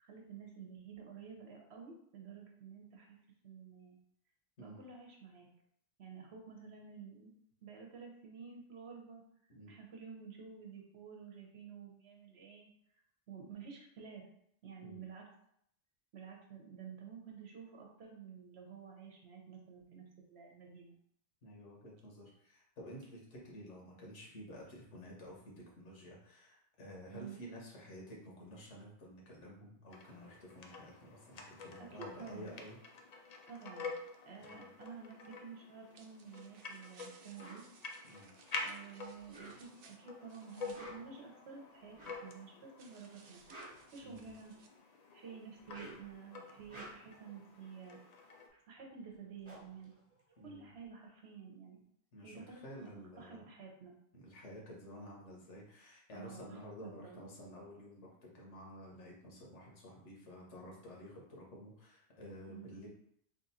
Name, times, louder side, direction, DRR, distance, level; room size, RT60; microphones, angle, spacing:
voice 1, 0.0-3.2 3.4-4.0 4.6-5.5 6.0-7.3 7.6-9.2 9.7-12.7 13.3-14.3 14.6-15.3 16.1-20.9 27.1-27.4 31.8-32.6 33.5-33.9 34.2-37.6 38.6-43.4 43.9-44.5 45.1-48.0 48.5-49.9 50.4-51.8 52.2-52.9 53.2-54.0 56.1-57.2 62.5-62.9, right 6 dB, 65° right, 1 dB, 1.0 m, -51 dB
voice 2, 21.4-32.8 34.4-34.7 38.1-38.3 44.0-44.3 50.4-50.7 52.1-53.5 54.1-62.9, equal, 80° left, -2 dB, 1.4 m, -52 dB
sound 1, 29.9-48.5, left 3 dB, 55° left, 0.4 m, -49 dB
sound 2, 35.9-40.8 42.8-44.7, right 5 dB, 90° right, 0.9 m, -62 dB
sound 3, 37.4-37.7 39.2-39.9 40.6-41.2 41.9-42.3 43.2-44.5 45.5-46.1 46.6-47.2 48.8-48.9 49.1-50.8, right 1 dB, 35° right, 1.2 m, -53 dB
3.4 x 2.5 x 4.1 m, 0.71 s
omnidirectional pair, 1.2 m